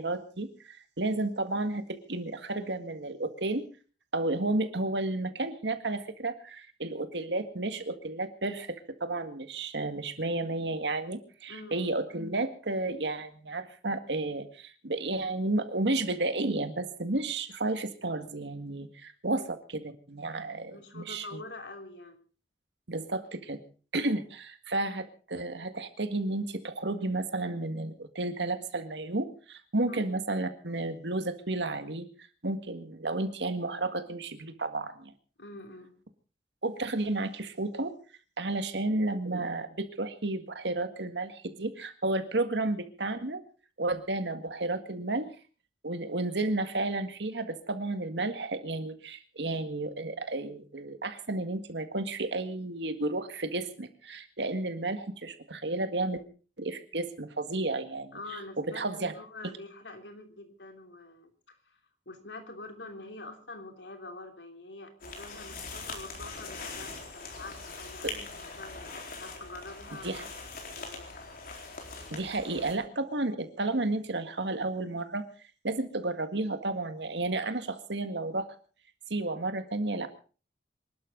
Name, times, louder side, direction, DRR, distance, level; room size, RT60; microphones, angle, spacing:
voice 1, 0.0-3.6 4.1-21.4 22.9-23.6 23.9-32.1 32.4-35.1 36.6-37.9 38.4-43.4 43.8-45.4 45.8-56.2 56.6-58.2 58.6-59.1 69.9-70.2 72.1-75.3 75.6-78.5 79.1-80.1, right 2 dB, 80° right, 9 dB, 1.9 m, -32 dB
voice 2, 11.5-12.0 19.3-19.5 20.7-22.2 29.9-30.0 35.4-35.9 58.1-61.8 62.0-71.2 72.8-73.0, left 2 dB, 80° left, 5 dB, 3.2 m, -46 dB
sound 1, 65.0-72.7, left 3 dB, 55° left, 4.1 m, -42 dB
26.5 x 12.0 x 3.9 m, 0.38 s
head